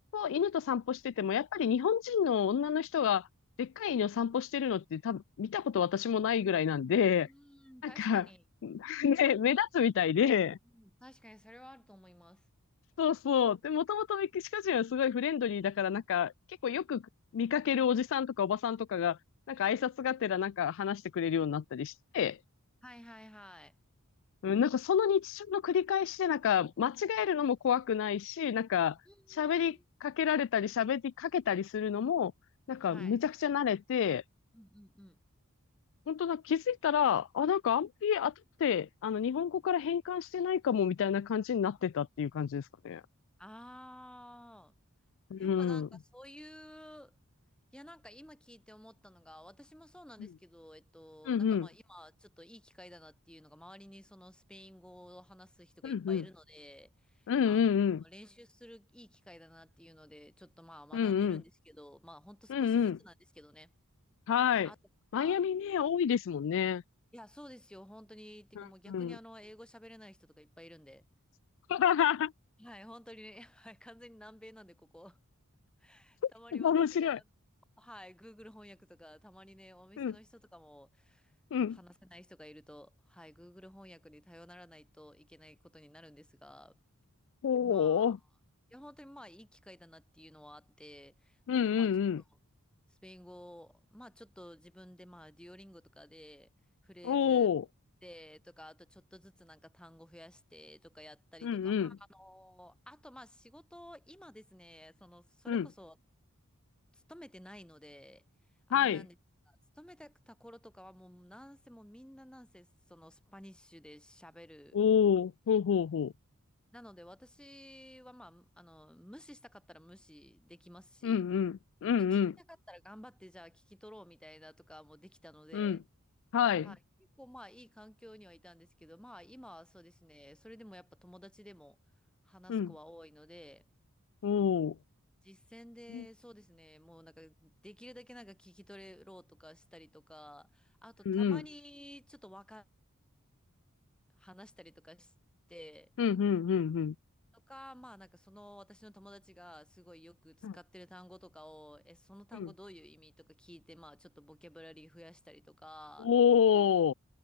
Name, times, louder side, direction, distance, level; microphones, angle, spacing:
voice 1, 0.1-3.3 3.6-7.3 7.8-8.3 8.6-10.6 13.0-16.3 16.6-17.0 17.3-19.2 19.5-22.4 24.4-29.0 29.3-32.3 32.7-34.2 36.1-38.3 38.6-43.0 45.3-45.9 51.3-51.7 55.8-56.2 57.3-58.0 60.9-61.4 62.5-63.0 64.3-64.7 65.1-66.8 68.6-69.2 71.7-72.3 76.2-77.2 80.0-80.2 81.5-81.8 87.4-88.2 91.5-92.2 97.0-97.7 101.4-101.9 105.5-105.7 108.7-109.0 114.7-116.1 121.0-122.3 125.5-125.8 126.3-126.7 132.5-132.7 134.2-134.8 135.9-136.0 141.1-141.4 146.0-146.9 150.4-150.5 152.3-152.5 156.0-156.9, left 8 dB, 60° left, 0.3 m, -29 dB
voice 2, 7.2-8.4 10.4-12.4 19.8-19.9 22.8-23.7 29.1-29.8 32.8-33.2 34.5-35.2 43.4-44.8 45.4-45.9 46.1-47.2 47.7-63.7 64.6-64.8 65.1-65.4 67.1-71.0 72.6-75.2 75.8-77.2 77.8-81.3 81.7-86.8 87.6-88.1 88.7-91.9 92.9-96.5 96.8-97.5 98.0-106.0 106.9-108.2 108.7-109.2 109.5-114.8 116.7-121.3 122.0-125.8 126.6-126.8 127.2-131.8 132.3-133.6 135.2-142.7 144.2-145.1 145.5-145.9 147.5-156.1, equal, 5° left, 2.3 m, -53 dB
head